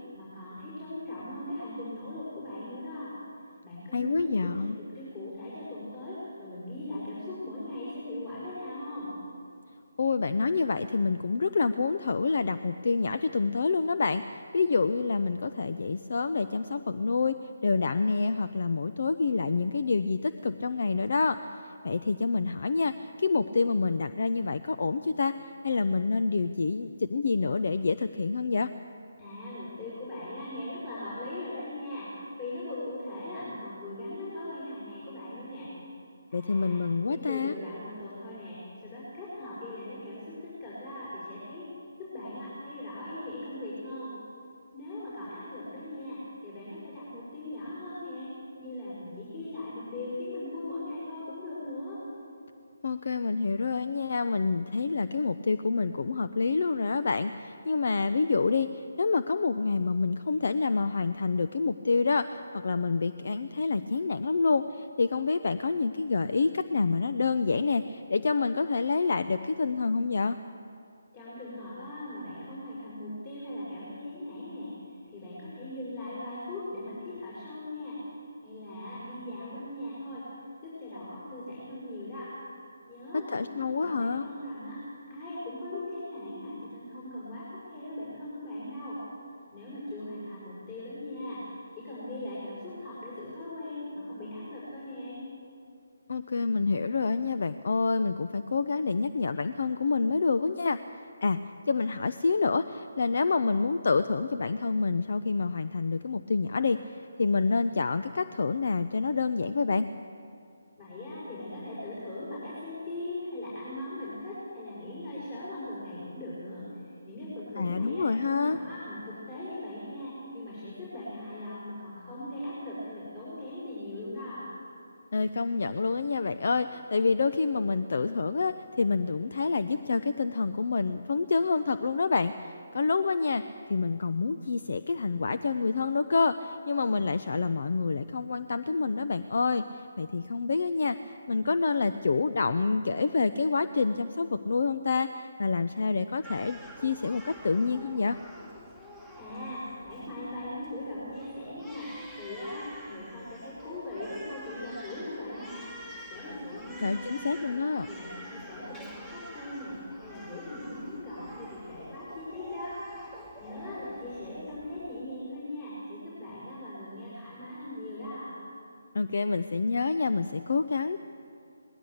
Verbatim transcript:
mà còn thấy trân trọng hơn cái hành trình nỗ lực của bạn nữa đó. Bạn có Hay muốn quá thử nhờ. đặt mục tiêu cụ thể cho tuần tới rồi mình ghi lại cảm xúc mỗi ngày xem hiệu quả thế nào không? Ôi, bạn nói như vậy thì mình cũng rất là muốn thử là đặt mục tiêu nhỏ cho tuần tới luôn đó bạn. Ví dụ như là mình có thể dậy sớm để chăm sóc vật nuôi đều đặn nè, hoặc là mỗi tối ghi lại những cái điều gì tích cực trong ngày nữa đó. Vậy thì cho mình hỏi nha, cái mục tiêu mà mình đặt ra như vậy có ổn chưa ta? Hay là mình nên điều chỉ chỉnh gì nữa để dễ thực hiện hơn vậy? À, mục tiêu của bạn á, nghe rất là hợp lý rồi đó nha. Vì nó vừa cụ thể á, mà còn vừa gắn với thói quen hàng ngày của bạn nữa nè. Vậy thì mình mừng quá Chỉ ta. cần đều đặn một tuần thôi nè, sau đó kết hợp ghi lại những cảm xúc tích cực đó thì sẽ thấy giúp bạn á, thấy rõ ý nghĩa công việc hơn. Nếu mà còn áp lực đó nha, thì bạn có thể đặt mục tiêu nhỏ hơn nè, như là mình chỉ ghi lại một điều khiến mình vui mỗi ngày thôi cũng được nữa. Ok, mình hiểu rồi á nha, mình thấy là cái mục tiêu của mình cũng hợp lý luôn rồi đó bạn. Nhưng mà ví dụ đi, nếu mà có một ngày mà mình không thể nào mà hoàn thành được cái mục tiêu đó, hoặc là mình bị cảm thấy là chán nản lắm luôn, thì không biết bạn có những cái gợi ý cách nào mà nó đơn giản nè, để cho mình có thể lấy lại được cái tinh thần không vậy? Trong trường hợp á, mà bạn không hoàn thành mục tiêu hay là cảm thấy chán nản nè, thì bạn có thể dừng lại vài phút để mình hít thở sâu nha, hay là đi dạo quanh nhà thôi, giúp cho đầu óc thư giãn hơn nhiều đó. Nhớ Hít thở sâu quá là bạn hả? không rằng á, ai cũng có lúc chán nản à, cho nên không cần quá khắt khe với bản thân của bạn đâu. Nếu mà chưa hoàn thành mục tiêu đó nha, chỉ cần ghi lại cảm xúc thật để giữ thói quen mà không bị áp lực thôi nè. Ok, mình hiểu rồi á nha bạn ơi, mình cũng phải cố gắng để nhắc nhở bản thân của mình mới được đó nha. À, cho mình hỏi xíu nữa là nếu mà mình muốn tự thưởng cho bản thân mình sau khi mà hoàn thành được cái mục tiêu nhỏ đi, thì mình nên chọn cái cách thưởng nào cho nó đơn giản với bạn? Vậy á, thì bạn có thể tự thưởng bằng cách xem phim hay là ăn món mình thích hay là nghỉ ngơi sớm hơn thường ngày cũng được nữa. Những cái phần thưởng À này đúng á, rồi nhỏ ha. mà thực tế như vậy nha, nhưng mà sẽ giúp bạn hài lòng mà còn không gây áp lực hay là tốn kém gì nhiều luôn đó. Ê, công nhận luôn á nha bạn ơi, tại vì đôi khi mà mình tự thưởng á, thì mình cũng thấy là giúp cho cái tinh thần của mình phấn chấn hơn thật luôn đó bạn. Có lúc á nha, thì mình còn muốn chia sẻ cái thành quả cho người thân nữa cơ, nhưng mà mình lại sợ là mọi người lại không quan tâm tới mình đó bạn ơi. Vậy thì không biết á nha, mình có nên là chủ động kể về cái quá trình chăm sóc vật nuôi không ta? Và làm sao để có thể chia sẻ một cách tự nhiên không vậy? À, hãy hoàn toàn nên chủ động chia sẻ nha. Vì á, người thân sẽ thấy thú vị với câu chuyện gần gũi như vậy mà. Để mà tự nhiên Đấy, chính xác luôn đó. thì bạn hãy chia sẻ về khoảnh khắc riêng nè, hay là gửi hình ảnh ngắn gọn thay vì kể quá chi tiết đó. Nhớ là chia sẻ với tâm thế nhẹ nhàng thôi nha, sẽ giúp bạn á và người nghe thoải mái hơn nhiều đó. Ok, mình sẽ nhớ nha, mình sẽ cố gắng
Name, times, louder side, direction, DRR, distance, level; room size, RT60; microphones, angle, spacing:
voice 1, 0.1-3.1 3.6-9.1 29.2-35.7 36.3-36.8 37.0-41.7 42.0-44.2 44.7-48.3 48.6-52.0 71.1-74.7 75.1-78.0 78.4-80.3 80.6-82.3 82.9-84.8 85.1-89.0 89.5-95.2 110.8-116.6 117.1-124.5 149.2-151.9 152.2-155.7 156.1-157.3 157.9-162.7 163.4-168.4, left 1 dB, 30° left, -8 dB, 5.7 m, -39 dB
voice 2, 3.9-4.8 10.0-17.4 17.6-21.5 21.8-28.7 36.3-37.5 52.8-70.4 83.3-84.3 96.1-100.8 101.2-101.4 101.7-109.9 117.6-118.6 125.1-148.2 156.8-157.9 168.9-171.0, left 4 dB, 60° left, 11 dB, 0.6 m, -27 dB
Crying sobbing, 146.2-165.0, equal, 10° left, 1.6 m, -48 dB
20.0 x 16.5 x 8.0 m, 2.5 s
figure-of-eight pair, 160°, 0 cm